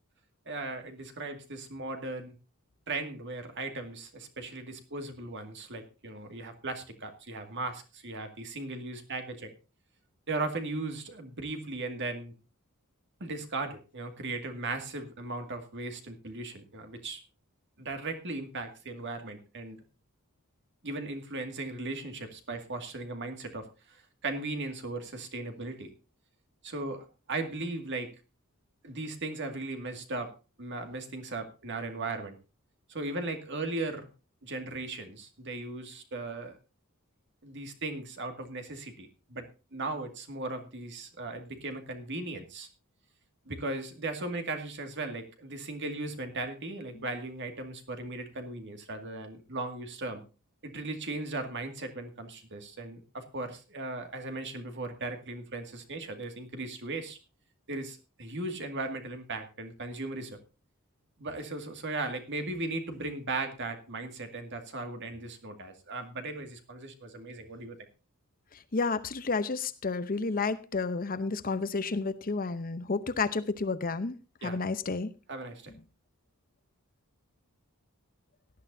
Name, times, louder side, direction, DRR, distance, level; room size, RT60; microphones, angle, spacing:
voice 1, 0.5-2.3 2.9-9.5 10.3-12.3 13.2-17.2 17.8-19.8 20.8-25.9 26.6-28.1 28.8-30.3 30.6-32.4 32.9-34.1 34.4-36.6 37.4-42.7 43.5-50.2 50.6-57.2 57.7-60.4 61.2-67.8 74.4-74.6 75.3-75.7, right 2 dB, 55° right, 6 dB, 2.2 m, -37 dB
voice 2, 68.7-74.2 74.4-75.1, left 4 dB, 40° left, 13 dB, 0.7 m, -31 dB
17.5 x 11.5 x 2.7 m, 0.31 s
head